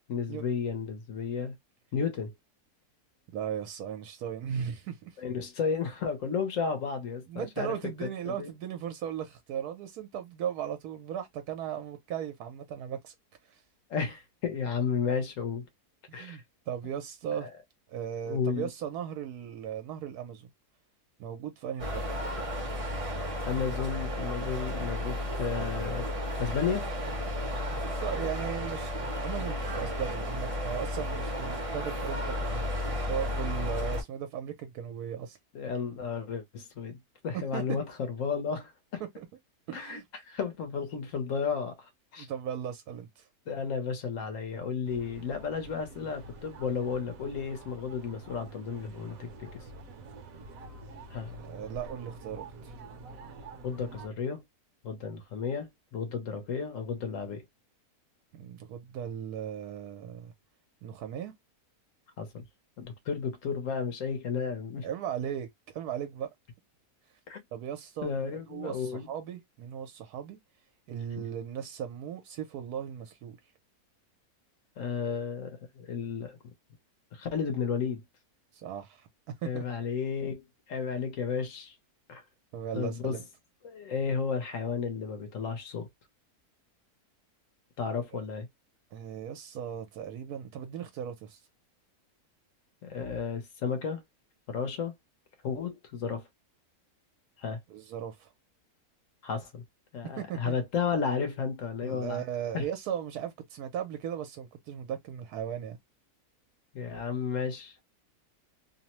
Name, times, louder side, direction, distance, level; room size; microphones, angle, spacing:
voice 1, 0.1-1.6 1.9-2.3 5.2-7.8 8.0-8.5 13.9-15.7 16.1-16.4 17.4-17.5 18.2-18.7 23.4-26.1 26.4-26.9 35.5-39.0 39.7-42.3 43.5-49.6 51.1-51.3 53.6-54.4 54.8-57.4 62.2-62.4 62.8-64.9 67.3-67.4 68.0-69.1 71.2-71.3 74.8-76.4 77.1-78.0 79.4-81.7 82.1-82.2 82.7-83.2 83.6-85.9 87.8-88.5 92.8-94.0 94.5-94.9 95.4-96.3 97.4-97.6 99.2-99.6 99.9-102.2 102.5-102.7 106.7-107.8, left 6 dB, 65° left, 1.0 m, -33 dB
voice 2, 3.3-5.2 7.3-13.1 16.1-16.4 16.7-17.5 17.9-20.5 21.2-22.0 28.0-28.9 29.2-35.4 37.3-37.6 39.2-39.3 39.7-40.0 42.2-43.2 51.3-52.5 58.3-60.3 60.8-61.3 64.8-65.5 65.7-66.3 67.5-70.4 70.9-73.4 78.5-79.0 79.4-79.7 82.5-83.2 88.1-88.2 88.9-91.4 97.7-98.3 100.2-100.6 101.8-105.8, right 9 dB, 90° right, 1.2 m, -37 dB
sound 1, 21.8-34.0, left 1 dB, 35° right, 0.6 m, -33 dB
sound 2, 44.8-54.1, right 2 dB, 70° right, 1.1 m, -47 dB
2.9 x 2.1 x 2.9 m
omnidirectional pair, 1.6 m